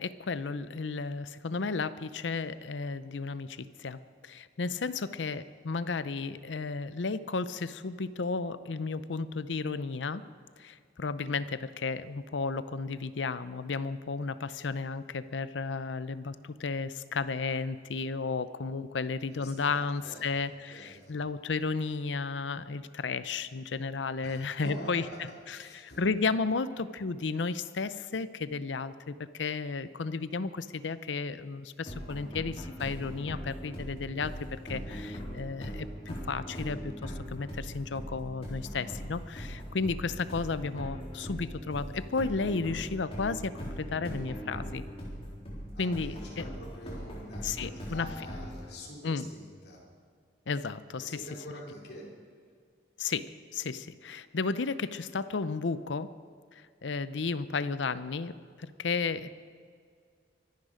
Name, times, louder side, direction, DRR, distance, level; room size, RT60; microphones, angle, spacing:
voice 1, 0.3-3.5 3.8-4.0 4.6-4.9 5.2-7.5 7.8-10.2 11.0-11.4 11.8-14.3 14.6-15.0 15.3-16.2 16.6-16.9 17.2-20.5 21.1-25.0 25.5-25.6 26.0-26.7 27.0-28.9 29.4-30.5 30.8-31.6 32.1-32.5 32.8-33.4 33.6-34.3 34.7-34.8 35.4-35.7 36.3-36.8 37.4-37.5 37.7-39.2 39.7-41.8 42.1-43.4 43.9-44.8 45.8-46.1 47.4-48.1 49.0-49.2 50.5-51.0 53.0-53.2 54.3-54.7 55.1-56.1 56.8-58.3 58.8-59.3, left 4 dB, 85° left, 14 dB, 0.6 m, -32 dB
voice 2, 19.3-20.2 20.7-21.1 24.2-26.0 45.7-49.8 51.0-52.1, equal, 65° left, -1 dB, 3.3 m, -46 dB
sneaky guitar (loop), 31.9-48.7, equal, 35° left, 3.7 m, -40 dB
23.5 x 10.5 x 5.1 m, 2.1 s
head